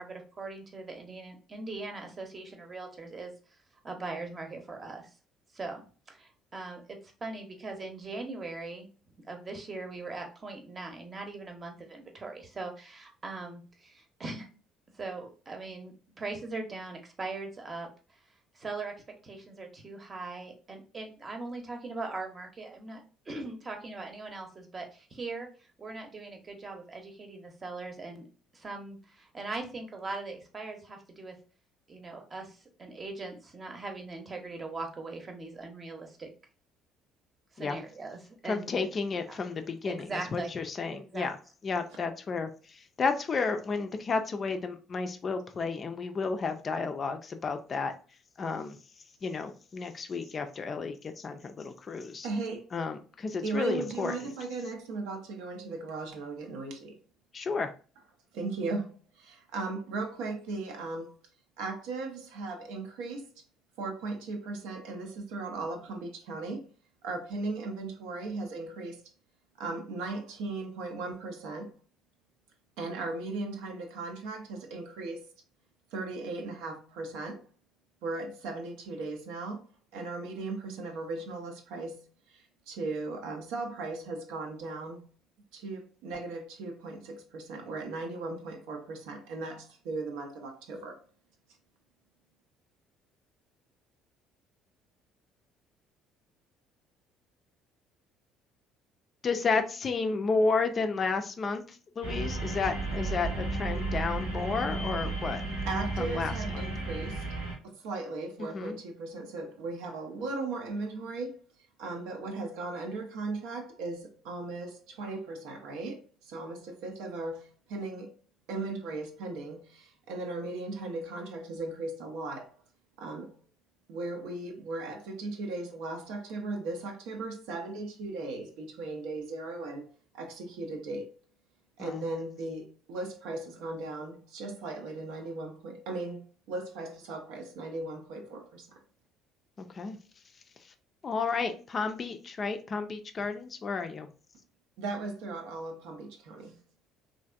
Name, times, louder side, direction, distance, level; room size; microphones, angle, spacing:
voice 1, 0.0-3.3 3.8-5.1 5.5-8.9 9.3-14.5 15.0-17.9 18.5-18.9 19.2-25.5 25.8-28.3 28.5-31.3 31.9-36.3 37.5-38.9 39.3-39.4 39.8-40.5 40.9-41.3, right 3 dB, 30° right, 0.8 m, -40 dB
voice 2, 38.4-41.4 41.6-47.9 48.4-48.8 49.2-52.3 52.7-54.1 57.3-57.7 99.2-105.4 106.0-106.6 108.4-108.8 131.8-132.0 139.6-140.0 141.0-144.1, left 4 dB, 35° left, 0.4 m, -32 dB
voice 3, 52.2-52.6 53.4-56.9 58.3-61.1 61.6-63.3 63.8-66.7 67.0-69.0 69.6-71.7 72.8-75.3 75.9-77.4 78.0-79.7 79.9-85.0 85.5-91.0 105.7-107.2 107.6-111.4 111.8-118.1 118.5-122.5 123.0-123.3 123.9-129.9 130.1-131.1 131.8-138.8 144.8-146.6, right 3 dB, 65° right, 0.5 m, -37 dB
sound 1, 102.0-107.5, right 2 dB, 85° right, 1.0 m, -33 dB
3.2 x 2.5 x 2.3 m
figure-of-eight pair, 50°, 0 cm